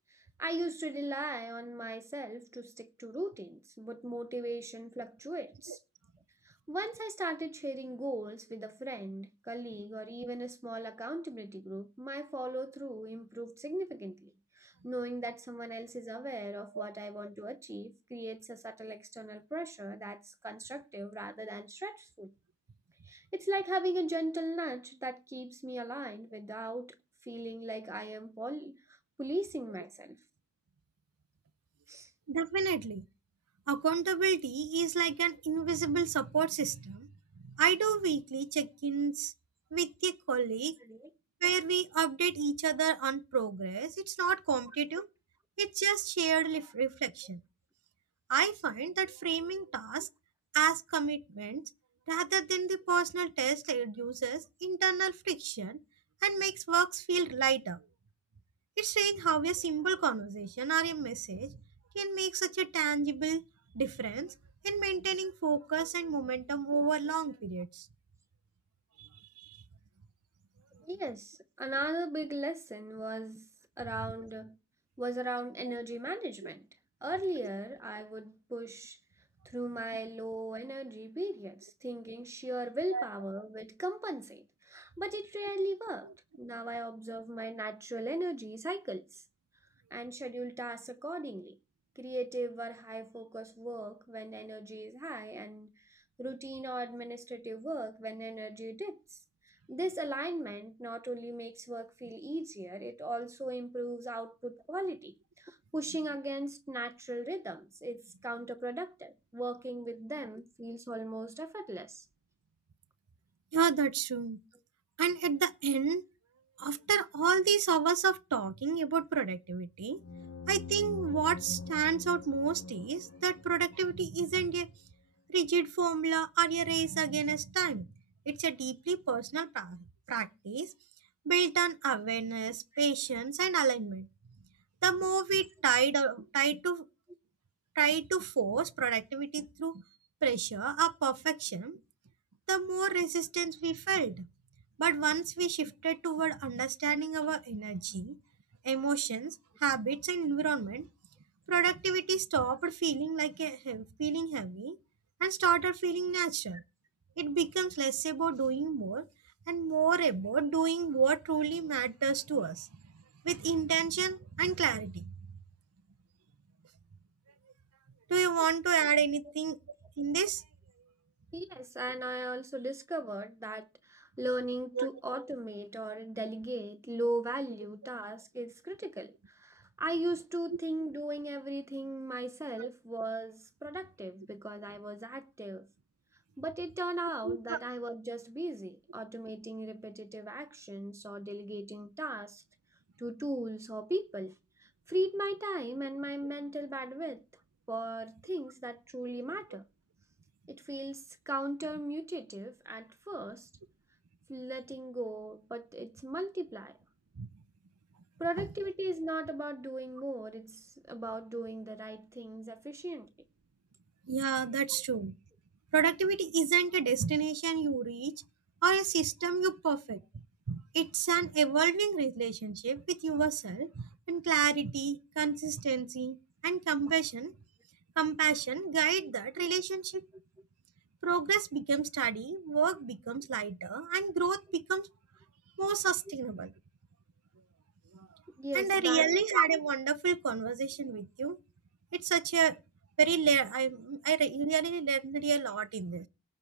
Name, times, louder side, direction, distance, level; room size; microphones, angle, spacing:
voice 1, 0.1-5.8 6.4-22.3 23.1-26.9 27.2-28.8 29.2-30.2 31.9-32.1 40.9-41.1 66.7-66.8 70.8-73.5 73.8-74.6 75.0-76.7 77.0-79.0 79.4-86.1 86.4-89.2 89.9-91.6 92.0-99.2 99.5-112.0 146.9-147.0 171.3-185.7 186.4-192.4 193.0-194.3 194.6-197.2 197.7-199.6 200.5-203.5 204.3-206.8 208.2-213.1 214.5-214.8 229.0-229.1 238.4-239.2, right 1 dB, 10° right, 0.7 m, -38 dB
voice 2, 32.3-33.1 33.7-37.1 37.4-39.3 39.7-40.8 41.4-45.1 45.6-47.4 48.3-50.1 50.5-51.6 52.1-55.8 56.2-57.8 58.8-61.6 61.9-63.4 63.7-64.3 64.6-67.9 69.0-69.1 82.9-83.0 113.5-114.4 115.0-116.0 116.6-120.0 120.5-124.7 125.3-127.9 128.3-130.7 131.3-134.1 134.8-136.8 137.8-139.8 140.2-141.8 142.5-144.3 144.8-148.2 148.6-149.3 149.6-150.9 151.5-154.8 155.2-156.6 157.2-159.0 159.5-162.7 163.2-165.1 168.1-169.6 170.0-170.4 174.8-174.9 182.6-182.7 187.2-187.6 207.2-207.3 208.4-208.5 214.1-215.2 215.7-218.1 218.6-220.0 220.5-226.2 226.4-227.3 228.0-230.0 231.0-234.9 235.6-236.5 237.9-238.1 238.5-241.4 241.9-242.6 243.0-246.1, right 6 dB, 90° right, 0.6 m, -30 dB
sound 1, 120.0-124.5, left 4 dB, 65° left, 0.7 m, -44 dB
18.0 x 9.4 x 3.5 m
head